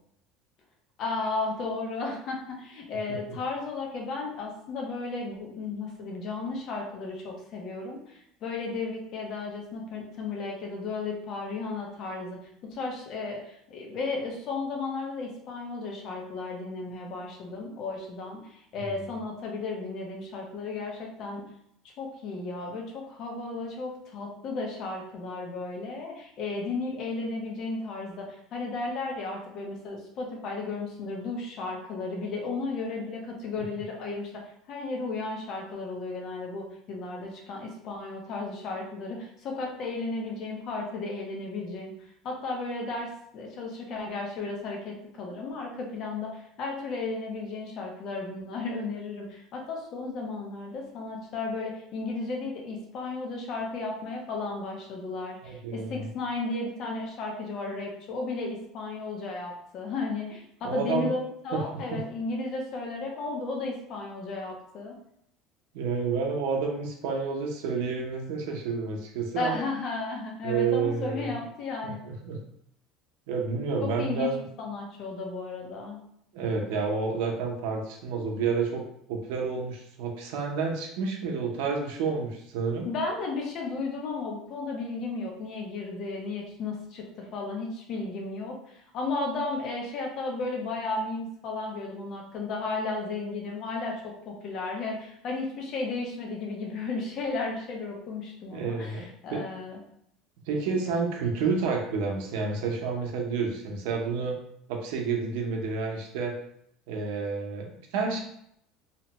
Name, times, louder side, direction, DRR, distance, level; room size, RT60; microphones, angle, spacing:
voice 1, 1.0-12.4 12.7-21.4 22.0-34.4 34.7-41.9 42.2-61.2 61.4-64.9 69.4-72.0 73.8-76.0 82.8-99.8, left 3 dB, 35° left, 0 dB, 0.6 m, -34 dB
voice 2, 55.4-56.1 60.6-61.1 61.5-61.6 61.9-62.0 65.7-69.6 70.4-71.4 71.8-72.4 73.3-74.4 76.3-82.9 98.5-99.4 100.5-104.4 104.7-106.4 106.9-108.2, right 5 dB, 75° right, 1 dB, 0.6 m, -30 dB
2.8 x 2.1 x 2.9 m, 0.71 s
cardioid pair, 175°, 0 cm